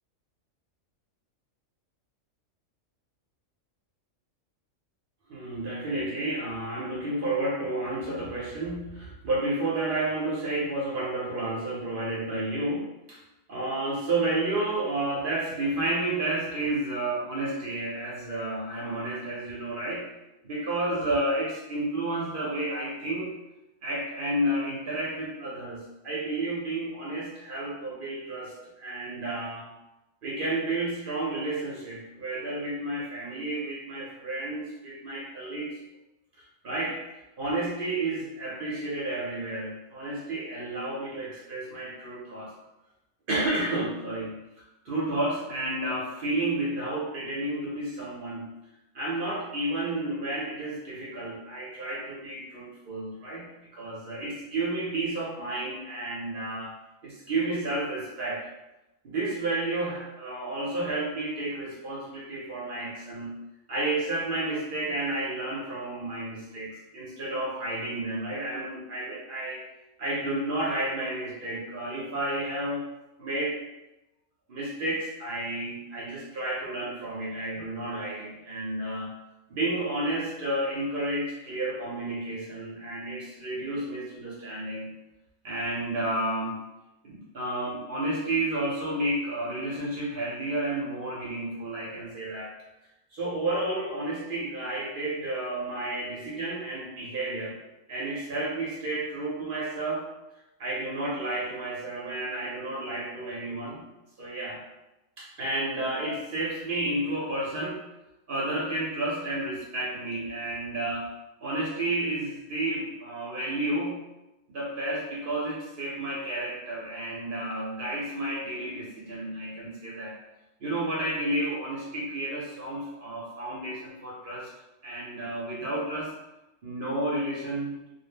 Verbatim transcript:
Hmm, definitely. Uh, I'm looking forward to answer the question. But before that, I want to say it was a wonderful answer provided by you. Uh, so value uh, that's defined me best is uh, honesty, as uh, I am honest, as you know, right? Because uh, it's influenced the way I think, act, and uh, interact with others. I believe being honest help build trust, and uh, we can build strong relationship, whether with my family, with my friends, with my colleagues, right? Honesty is appreciated everywhere. Honesty allow me to express my true thoughts sorry through thoughts and uh, feeling without pretending to be someone I'm not. Even when it is difficult, I try to be truthful, right? Because uh, it's give me peace of mind, and uh, it's give me self respect. This value uh, also help me take responsibility for my action. I accept my mistake and I learn from my mistakes instead of hiding them. Right? I'm I I I do not hide my mistake. Uh, if I have made mistakes, i i just try to learn from it. I do not hide it. And uh, being honest uh, encourage clear communication, and it's reduce misunderstanding. And um, um, honesty is also make a relationship healthier and more meaningful, I can say that. So overall, honesty guided uh, my decision and behavior, and it's helped me stay true to myself. I do not lie to myself, and I do not lie to anyone. So yeah, and uh, it shapes me into a person other can trust and respect me. And uh, honesty is the uh, value the best because it shapes my character and uh, guides my daily decision, I can say that. You know what I believe? Honesty creates a strong uh, foundation for trust, and uh, without trust, no relation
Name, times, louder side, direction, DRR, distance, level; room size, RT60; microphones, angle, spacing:
voice 1, 5.3-13.2 13.5-20.1 20.4-23.3 23.8-29.7 30.2-35.7 36.6-37.0 37.4-42.5 43.3-44.4 44.9-48.5 48.9-56.7 57.0-58.4 59.0-63.3 63.7-69.6 70.0-72.8 73.2-73.6 74.5-79.1 79.5-84.9 85.4-86.6 87.0-92.5 93.1-97.5 97.9-100.1 100.6-103.8 104.2-104.6 105.2-107.8 108.3-111.1 111.4-114.0 114.5-120.1 120.6-124.5 124.8-126.1 126.6-127.8, right 2 dB, 55° right, -5 dB, 0.6 m, -31 dB
2.1 x 2.0 x 3.4 m, 0.96 s
omnidirectional pair, 1.4 m